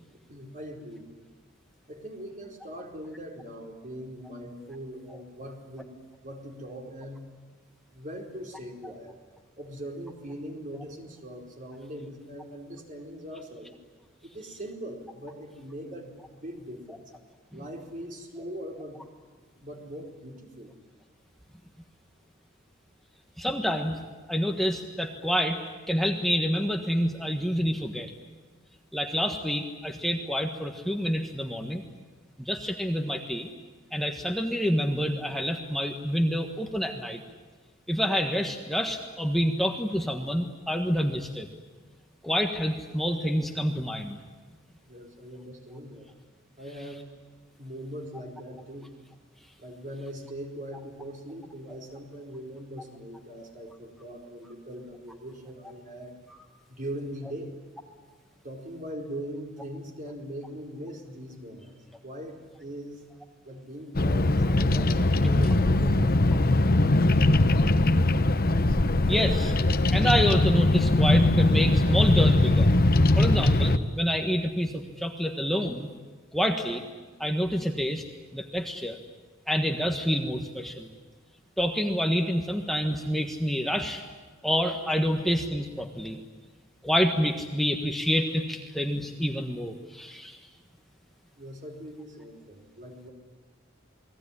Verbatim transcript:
I agree. I think we can start doing that now, being mindful of what we what to talk and when to stay quiet, observing feeling, noticing surround- surroundings, and understanding ourselves. It is simple, but it make a big difference. Life feels slower, but but more beautiful. Sometimes I notice that quiet can help me remember things I usually forget. Like last week, I stayed quiet for a few minutes in the morning, just sitting with my tea, and I suddenly remembered I had left my window open at night. If I had rushed, rushed or been talking to someone, I would have missed it. Quiet helps small things come to mind. Yes, I understand that. I have moments like that too. Like when I stay quiet before sleeping, I sometimes remember small tasks I forgot or little conversation I had during the day. Talking while doing things can make me miss these moments. Quiet is like being quiet is a part of presence. Yes, and I also notice quiet can make small joys bigger. For example, when I eat a piece of chocolate alone, quietly, I notice the taste, the texture, and it does feel more special. Talking while eating sometimes makes me rush or I don't taste things properly. Quiet makes me appreciate things even more. Yes, I feel the same thing. Like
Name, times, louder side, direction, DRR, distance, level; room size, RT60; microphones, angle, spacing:
voice 1, 0.3-1.1 1.9-5.9 6.2-7.3 7.9-9.2 9.6-13.7 14.2-17.1 17.5-19.0 19.5-20.7 44.9-46.1 46.6-47.1 47.6-48.9 49.6-56.2 56.7-57.5 58.4-61.8 62.0-63.1 63.4-67.1 91.4-93.1, equal, 40° right, 2 dB, 4.5 m, -41 dB
voice 2, 23.4-24.0 24.3-25.6 25.9-28.1 28.9-31.8 32.4-33.5 33.9-37.2 37.9-41.5 42.2-44.2 56.3-56.4 69.1-69.6 69.9-72.7 73.2-75.9 76.3-76.8 77.2-78.0 78.3-79.0 79.5-80.9 81.6-84.0 84.4-86.2 86.8-90.4, equal, ahead, 3 dB, 1.5 m, -27 dB
Bird vocalization bird call bird song, 63.9-73.8, left 2 dB, 50° left, 1.1 m, -21 dB
29.0 x 20.5 x 10.0 m, 1.4 s
head